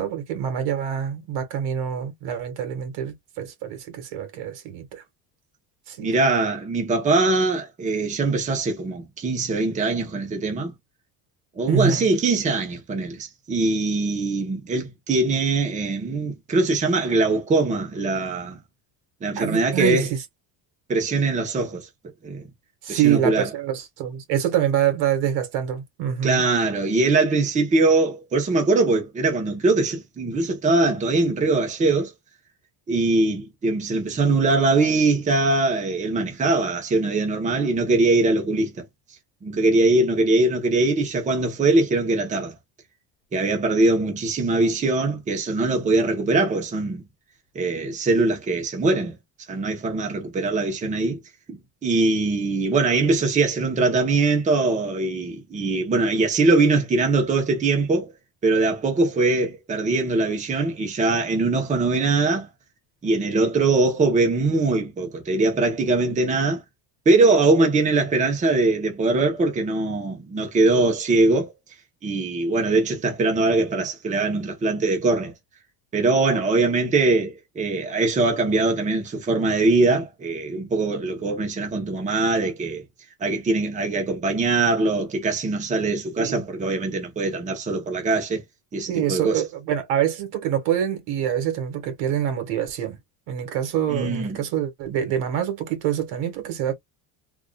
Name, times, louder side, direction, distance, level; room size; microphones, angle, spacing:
voice 1, 0.0-5.0 5.9-6.1 11.7-12.1 19.3-20.2 22.8-26.5 86.2-86.4 88.9-93.0 93.3-96.7, right 9 dB, 80° right, 1.7 m, -25 dB
voice 2, 6.0-10.7 11.6-18.6 19.2-20.1 20.9-21.9 22.2-22.4 22.9-23.5 26.2-32.1 32.9-38.8 39.4-42.5 43.3-47.0 47.5-49.2 49.5-51.2 51.5-58.1 58.4-62.5 63.0-66.6 67.1-71.5 72.0-75.3 75.9-82.8 83.2-88.4 88.7-89.4 93.9-94.4, right 3 dB, 15° right, 0.9 m, -22 dB
3.8 x 2.8 x 2.4 m
cardioid pair, 175°, 42 cm